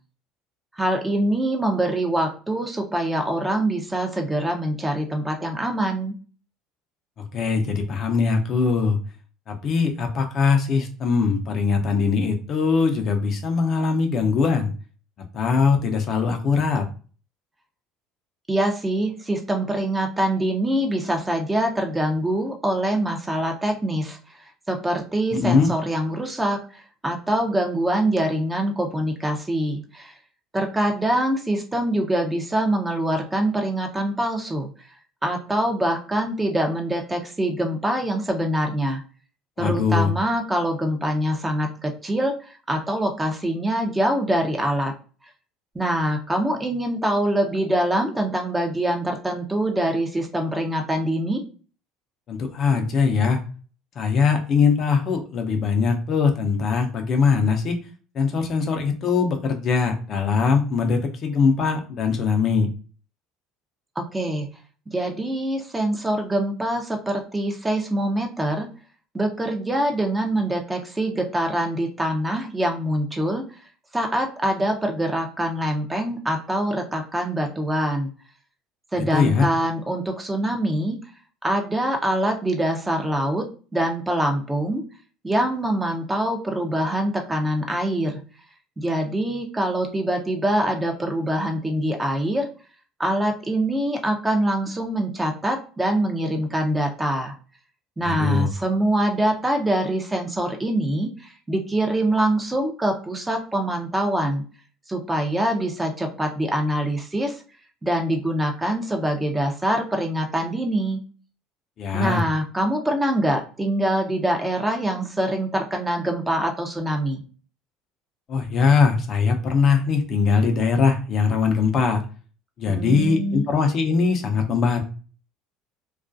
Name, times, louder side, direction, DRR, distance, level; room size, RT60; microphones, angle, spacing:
voice 1, 0.8-6.1 18.5-30.1 30.5-34.9 35.2-39.0 39.6-44.9 45.7-51.4 64.0-64.5 64.9-68.7 69.1-73.4 73.9-78.1 78.9-81.0 81.4-83.5 83.7-84.8 85.2-88.2 88.8-92.5 93.0-97.3 98.0-104.4 104.9-107.4 107.8-111.0 111.9-117.2 122.7-123.4, right 1 dB, 15° right, 3 dB, 0.6 m, -24 dB
voice 2, 7.3-9.0 9.5-14.7 15.3-16.8 25.3-25.7 39.6-40.1 52.3-53.4 54.0-57.8 58.1-62.7 79.0-79.5 98.0-98.5 111.8-112.2 118.3-122.0 122.6-124.8, left 5 dB, 50° left, 4 dB, 0.5 m, -21 dB
2.3 x 2.2 x 2.5 m, 0.38 s
hypercardioid pair, 80°, 0 cm